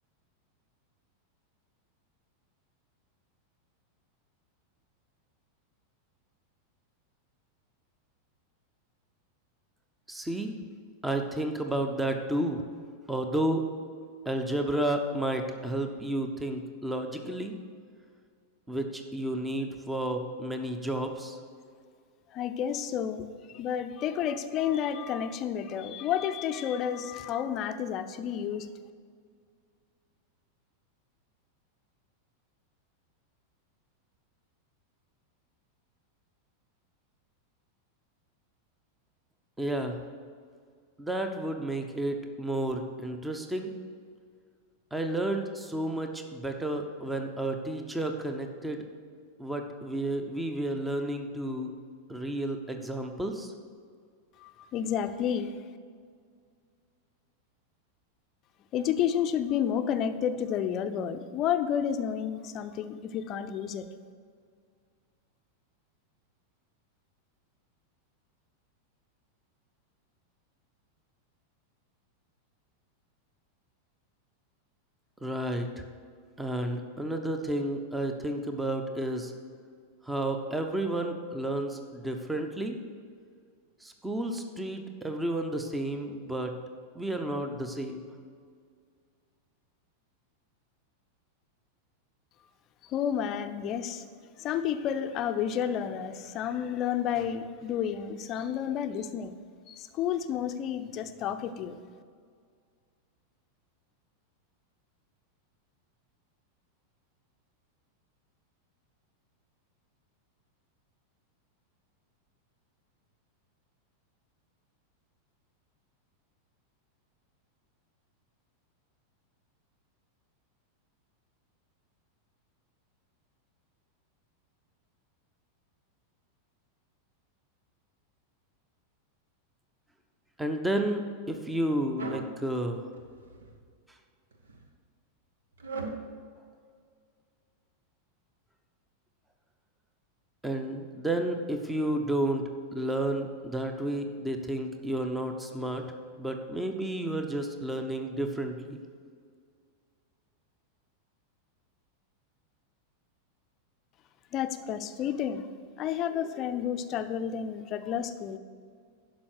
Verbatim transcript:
See, I think about that too. Although algebra might help you think logically, which you need for many jobs. I guess so. But they could explain that connection better. What if they showed us how math is actually used? Yeah, that would make it more interesting. I learned so much better when a teacher connected what we, we were learning to real examples. Exactly. Education should be more connected to the real world. What good is knowing something if you can't use it? Right. And another thing I think about is how everyone learns differently. Schools treat everyone the same, but we are not the same. Oh man, yes. Some people are visual learners. Some learn by doing, some learn by listening. Schools mostly just talk at you. And then if you like uh, and then if you don't learn that way, they think you are not smart, but maybe you are just learning differently. That's frustrating. I have a friend who struggled in regular school.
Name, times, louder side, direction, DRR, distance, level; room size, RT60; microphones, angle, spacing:
voice 1, 10.1-10.5 11.0-12.6 13.1-13.6 14.2-17.6 18.7-21.4 39.6-40.0 41.0-43.7 44.9-48.8 49.4-51.7 52.1-53.5 75.2-75.8 76.4-79.3 80.1-82.8 83.8-86.5 86.9-88.0 130.4-131.0 131.3-132.9 140.4-145.8 146.2-148.8, right 1 dB, 5° right, 5 dB, 0.8 m, -31 dB
voice 2, 22.3-28.7 54.4-55.5 58.7-63.9 92.8-94.0 94.4-99.3 99.7-101.8 154.3-155.4 155.8-158.4, left 9 dB, 35° left, 10 dB, 0.6 m, -31 dB
sound 1, 132.0-132.3 132.9-133.6 134.3-134.7 135.6-136.0, right 4 dB, 70° right, 0.9 m, -39 dB
11.5 x 5.4 x 6.5 m, 2.1 s
figure-of-eight pair, 90°, 0 cm